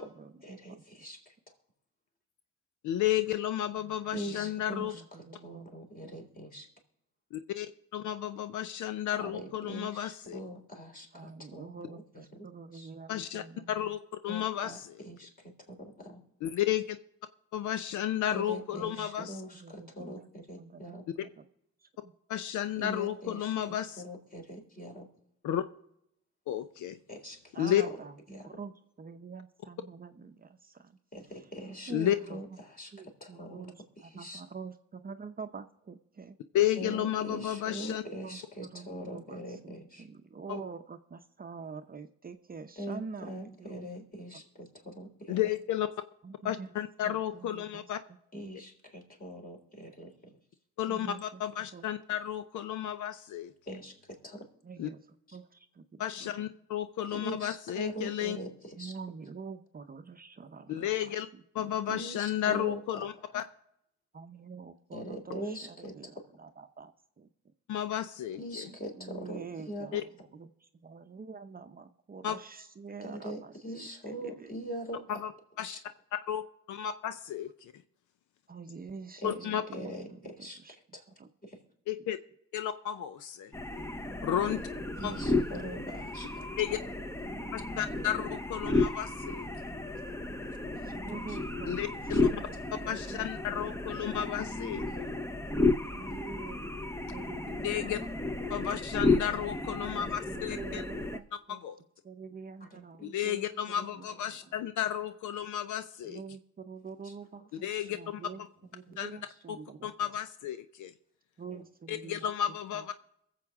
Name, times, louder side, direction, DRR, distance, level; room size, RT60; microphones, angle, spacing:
voice 1, 0.4-1.5 4.1-6.7 9.2-12.9 14.3-16.2 18.3-21.1 22.8-25.1 27.1-27.6 27.8-28.0 28.3-28.5 31.1-34.4 36.8-40.1 42.8-45.5 48.3-50.3 53.7-54.4 55.3-55.4 57.1-58.9 61.9-63.3 64.9-66.3 68.3-70.0 73.0-75.3 75.6-75.8 79.2-79.5 79.7-81.0 81.4-81.6 85.0-86.5 86.7-86.9 87.4-87.5 90.7-91.4 91.6-92.6 94.8-95.4 95.8-96.1 98.7-98.8 102.6-103.8 107.0-107.5 107.8-107.9 108.3-109.0 109.3-109.4 111.4-111.7 112.2-112.3, equal, 30° left, 1 dB, 3.6 m, -43 dB
voice 2, 2.8-4.9 7.3-10.4 13.1-14.8 16.4-17.0 17.5-19.3 22.3-24.0 25.4-25.6 26.5-27.0 27.6-27.8 31.9-32.2 36.5-38.0 40.5-40.6 45.3-45.9 46.4-48.0 50.8-53.5 54.8-54.9 56.0-58.4 60.7-61.3 61.5-63.4 67.7-68.4 69.9-70.0 72.2-72.3 75.2-75.3 75.6-75.8 76.3-76.4 76.7-77.7 79.2-79.6 81.9-82.2 82.5-83.5 84.2-84.6 85.0-85.1 86.6-86.8 87.5-89.4 91.7-92.4 92.9-94.8 97.6-98.0 98.5-100.8 101.5-101.8 103.0-106.2 107.6-108.2 109.0-109.1 109.8-110.9 111.9-112.9, left 11 dB, 75° left, 11 dB, 0.6 m, -32 dB
voice 3, 4.8-6.1 11.1-13.9 18.7-19.3 19.6-20.3 20.6-21.5 21.8-22.1 27.5-28.1 28.5-31.0 31.9-32.4 32.9-33.7 34.0-36.4 38.2-39.7 40.0-43.3 43.6-43.8 46.2-46.7 47.0-47.9 48.3-48.5 50.9-51.4 51.7-51.9 54.6-55.0 55.3-56.5 58.8-61.7 64.1-67.3 69.0-70.0 70.3-70.5 70.8-74.5 78.5-79.9 80.6-80.7 81.2-81.3 82.0-82.1 84.4-84.6 84.9-85.3 85.5-85.9 86.1-86.6 87.2-87.6 87.9-88.2 90.8-92.0 92.3-92.6 92.9-93.8 95.9-98.7 99.9-101.6 102.0-104.1 104.6-104.7 106.0-108.4 108.7-109.9 111.4-112.3, right 5 dB, 30° right, 7 dB, 0.7 m, -46 dB
sound 1, 83.5-101.2, left 2 dB, 10° left, 0.8 m, -33 dB
22.5 x 7.6 x 3.6 m, 0.80 s
cardioid pair, 90°, 30 cm